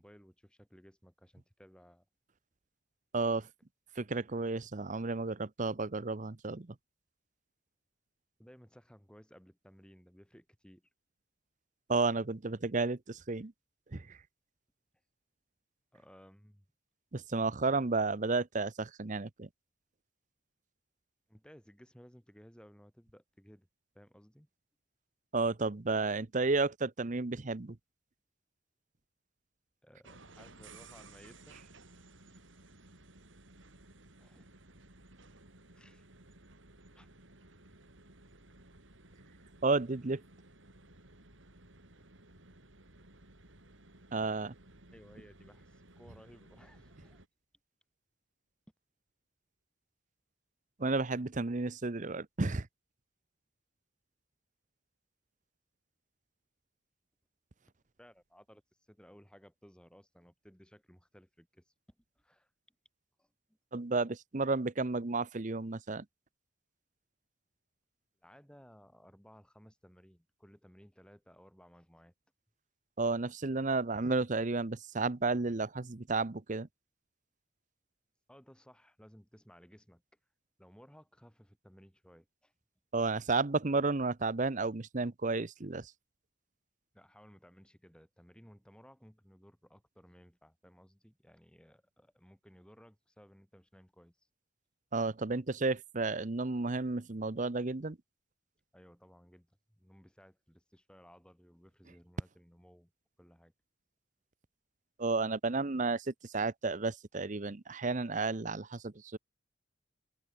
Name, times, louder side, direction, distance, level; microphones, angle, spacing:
voice 1, 0.0-2.1 8.4-10.9 15.9-16.7 21.3-23.7 23.9-24.5 29.8-31.6 31.9-32.0 34.2-34.5 35.7-36.0 36.9-37.1 44.9-47.2 58.0-58.6 58.9-62.5 63.2-63.6 68.2-72.1 78.3-80.0 80.6-82.5 86.9-94.3 98.7-102.9 103.2-103.5, equal, 5° left, 7.9 m, -59 dB
voice 2, 3.1-3.5 4.0-6.7 11.9-13.5 13.9-14.2 17.1-19.5 25.3-27.8 39.6-40.2 44.1-44.5 50.8-52.7 63.7-66.0 73.0-76.7 82.9-85.9 94.9-98.0 105.0-109.2, right 3 dB, 40° right, 0.8 m, -32 dB
sound 1, 30.0-47.3, right 2 dB, 85° right, 4.5 m, -57 dB
head